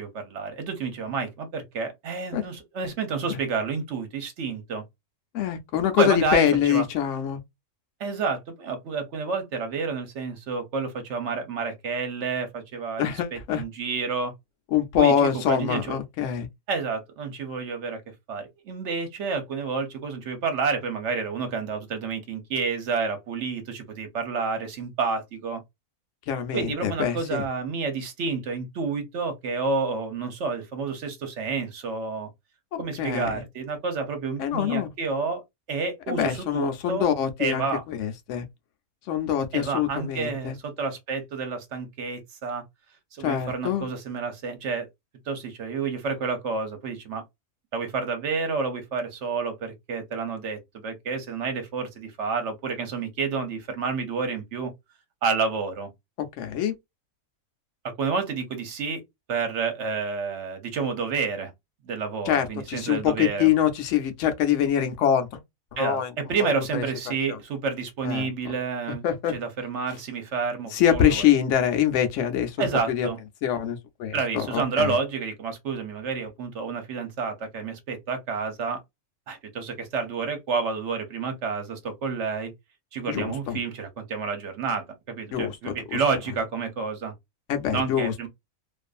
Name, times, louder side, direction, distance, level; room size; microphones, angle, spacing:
voice 1, 0.0-4.8 6.0-6.8 8.0-14.3 15.0-16.0 16.7-18.0 18.3-25.6 26.5-32.3 32.8-35.4 35.7-37.1 37.4-37.8 39.5-42.6 43.1-44.9 45.3-47.2 47.7-54.7 55.2-55.9 57.8-59.0 59.3-61.5 61.8-63.5 65.8-69.1 69.3-71.3 72.6-73.2 74.1-78.8 79.3-82.5 82.9-87.1 87.7-88.3, right 4 dB, 60° right, 0.9 m, -29 dB
voice 2, 5.3-7.4 13.0-13.6 14.7-16.5 26.3-27.4 32.7-33.4 34.4-34.9 36.1-38.5 39.1-40.6 43.2-43.9 56.2-56.7 62.3-65.4 65.7-66.1 66.4-66.8 67.3-67.4 68.0-68.5 69.0-69.4 70.7-73.1 73.4-74.9 83.1-83.6 85.3-86.0 87.5-88.1, left 9 dB, 65° left, 0.9 m, -25 dB
2.5 x 2.4 x 2.4 m
omnidirectional pair, 1.5 m